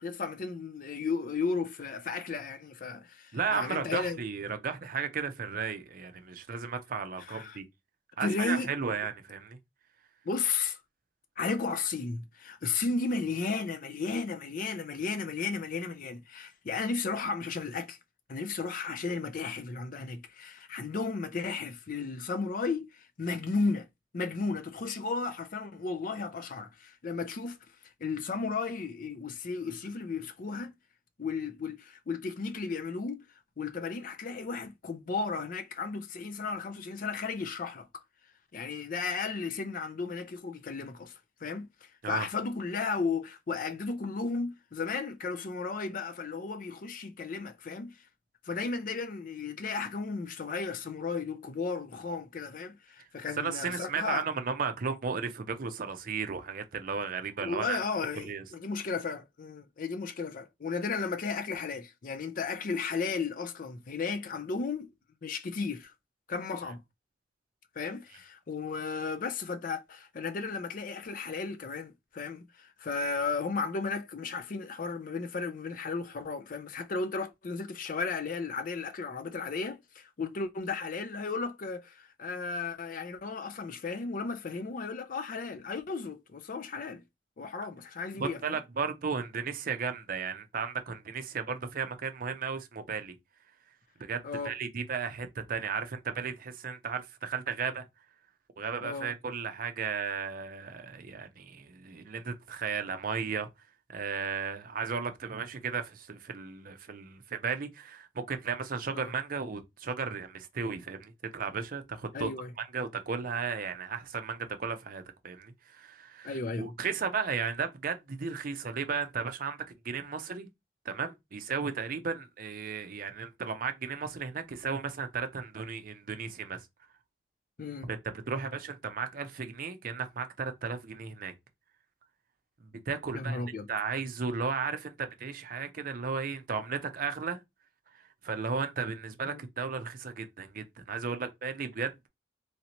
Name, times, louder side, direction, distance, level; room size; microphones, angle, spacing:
voice 1, 0.0-4.2 7.2-7.6 8.2-8.7 10.2-10.8 11.4-18.0 18.3-23.9 24.1-27.6 28.0-30.7 31.2-33.2 33.6-37.9 38.5-48.0 48.4-54.2 57.4-64.9 65.2-65.9 66.3-66.8 67.8-87.0 87.4-88.6 94.2-94.5 98.8-99.1 108.9-109.1 112.1-112.5 116.2-116.8 127.6-127.9 133.1-133.7 139.2-139.4, left 4 dB, 50° left, 0.4 m, -34 dB
voice 2, 3.3-7.6 8.2-9.6 42.0-42.3 53.4-57.8 58.2-58.4 88.2-93.1 94.0-97.8 98.6-103.5 103.9-112.3 112.6-119.6 119.8-120.5 120.9-126.6 127.9-128.0 128.3-131.3 132.6-133.4 133.7-137.4 138.2-142.1, right 5 dB, 50° right, 0.5 m, -34 dB
3.2 x 2.7 x 2.9 m
head